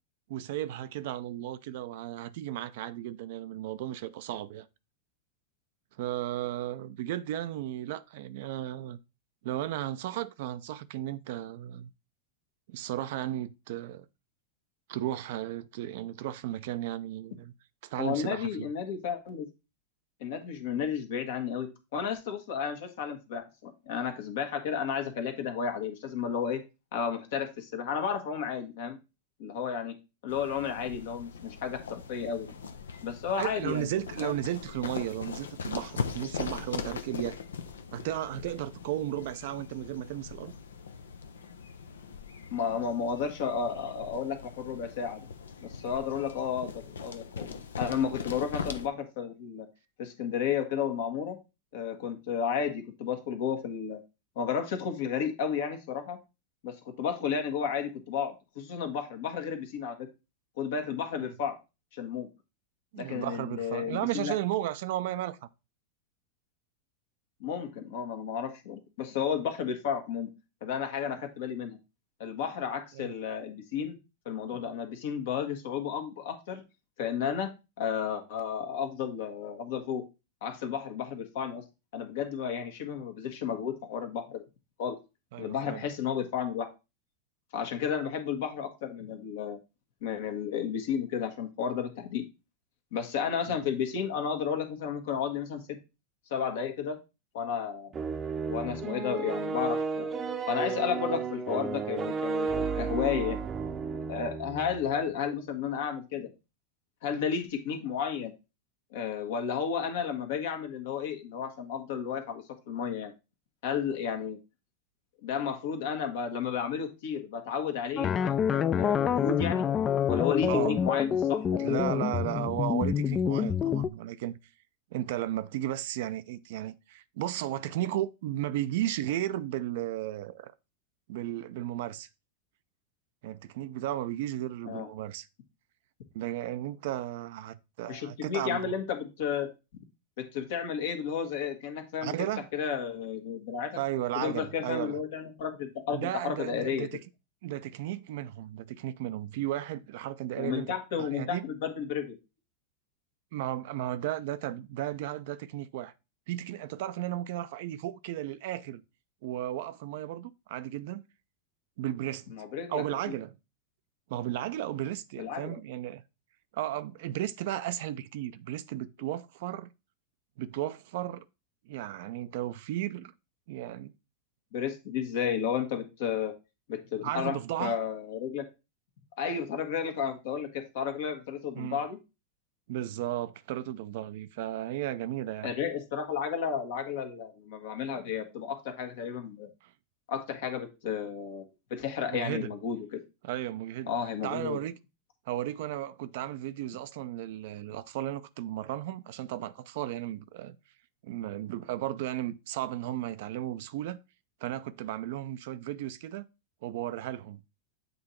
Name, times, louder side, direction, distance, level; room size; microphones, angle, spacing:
voice 1, 0.3-4.7 6.0-9.0 9.4-11.9 12.7-14.1 14.9-17.5 17.8-18.7 33.4-37.4 37.9-40.5 61.2-61.3 62.9-65.4 72.9-73.1 85.3-85.8 93.5-93.6 120.5-120.8 121.6-124.4 124.9-130.5 131.1-132.1 133.2-135.2 136.1-138.7 142.0-142.5 143.8-145.0 145.9-146.9 147.4-151.4 153.3-155.9 156.3-158.8 159.2-161.0 161.8-162.3 162.7-163.3 164.1-166.0 166.5-169.7 170.4-171.2 171.7-173.1 173.5-173.9 177.0-177.8 181.6-181.8 182.7-185.5 189.6-189.7 192.1-192.5 193.2-193.9 194.2-194.8 195.3-200.6 201.0-204.0 204.4-206.3 206.6-207.4, right 13 dB, 65° right, 0.4 m, -34 dB
voice 2, 18.0-19.5 20.2-26.6 26.9-29.0 29.4-30.0 30.2-32.5 33.0-33.9 34.2-34.4 42.5-45.3 45.6-49.7 50.0-51.4 51.7-54.0 54.3-56.2 56.6-60.1 60.6-61.6 61.9-62.3 63.0-64.3 67.4-70.3 70.6-71.8 72.2-74.0 74.2-76.6 77.0-80.0 80.4-81.6 81.9-84.4 84.8-85.0 85.4-86.7 87.5-89.6 90.0-92.2 92.9-95.8 96.3-97.0 97.3-97.9 98.5-100.1 100.5-103.4 104.1-106.3 107.0-108.3 108.9-113.1 113.6-114.4 115.2-119.6 120.1-122.0 134.7-134.9 137.9-139.5 140.2-142.1 142.5-143.8 144.1-146.9 150.4-152.2 162.3-163.1 165.2-165.6 174.5-176.3 176.7-178.5 179.2-182.0 185.4-189.5 190.1-193.0 193.9-194.6, left 7 dB, 70° left, 1.3 m, -32 dB
sound 1, 30.3-48.9, left 6 dB, 85° left, 0.5 m, -40 dB
sound 2, 97.9-104.9, right 5 dB, 30° right, 0.7 m, -33 dB
sound 3, 118.0-123.9, left 8 dB, 30° left, 0.4 m, -27 dB
7.8 x 2.8 x 4.4 m
hypercardioid pair, 100°, 0 cm